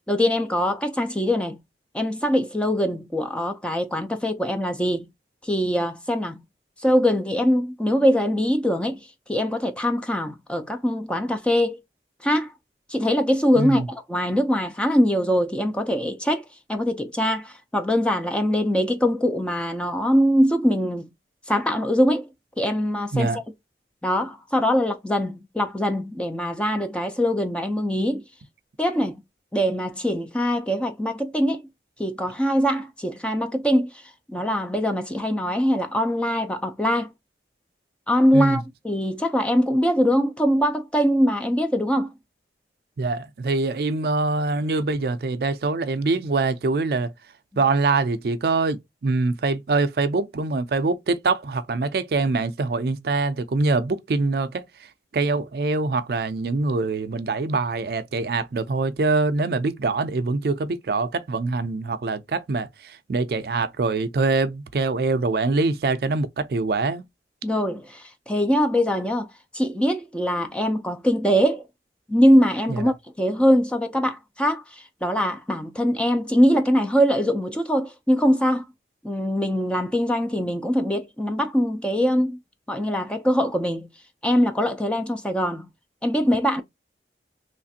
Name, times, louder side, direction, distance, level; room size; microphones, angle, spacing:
voice 1, 0.1-1.6 1.9-5.1 5.4-6.4 6.8-11.8 12.2-12.5 12.9-21.1 21.5-22.3 22.6-23.4 24.0-28.2 28.8-29.2 29.5-31.6 32.0-37.1 38.1-42.1 67.4-69.3 69.5-71.6 72.1-78.7 79.0-82.4 82.7-83.9 84.2-85.7 86.0-86.6, equal, 5° left, 0.4 m, -22 dB
voice 2, 13.5-13.9 23.1-23.4 38.3-38.6 43.0-47.1 47.6-67.0 72.7-72.8, right 3 dB, 60° right, 0.4 m, -24 dB
3.2 x 2.5 x 2.6 m
head